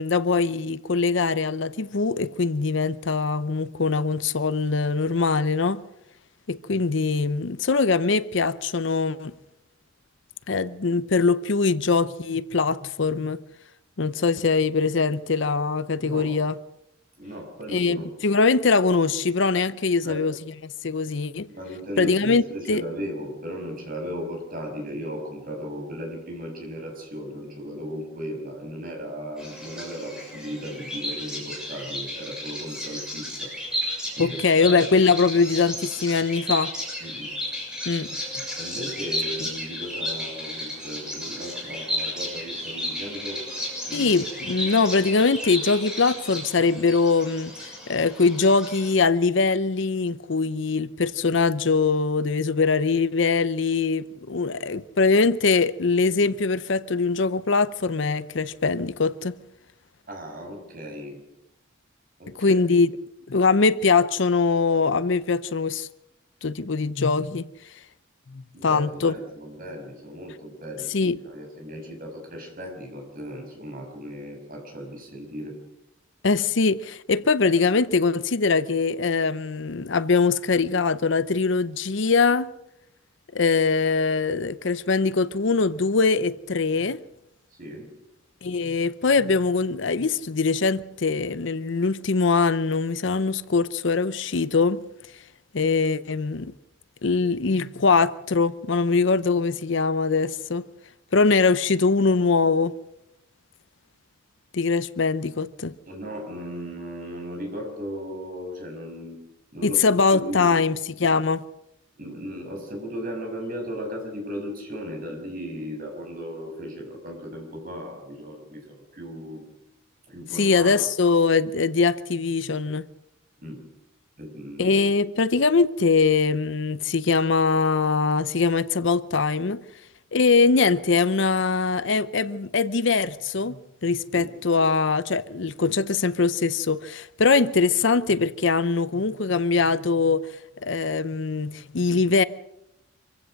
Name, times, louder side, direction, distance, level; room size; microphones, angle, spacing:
voice 1, 0.0-5.8 6.5-9.3 10.5-13.4 14.0-16.5 17.7-20.3 20.6-21.5 22.0-22.4 22.7-22.8 34.2-36.7 37.9-38.1 43.9-59.3 62.4-62.9 63.3-65.9 66.4-67.5 68.3-69.1 70.9-71.2 76.2-82.5 83.3-87.0 88.4-94.8 95.5-96.5 97.0-100.7 101.1-102.7 104.5-105.7 109.6-111.4 120.4-122.9 124.6-129.6 130.1-140.2 140.6-142.2, left 4 dB, 65° left, 0.7 m, -22 dB
voice 2, 16.0-16.3 17.2-18.1 20.0-20.3 21.5-33.5 34.2-34.8 37.0-37.3 38.1-38.2 38.6-43.4 43.8-44.1 60.1-61.2 62.2-62.6 68.5-75.6 87.6-87.9 105.9-109.2 109.5-110.5 112.0-119.5 120.1-120.7 123.4-123.6 124.2-124.8 134.1-134.3, equal, 45° right, 6.2 m, -36 dB
Bird vocalization bird call bird song, 29.4-48.9, left 1 dB, 5° right, 7.1 m, -33 dB
25.5 x 16.0 x 6.5 m
head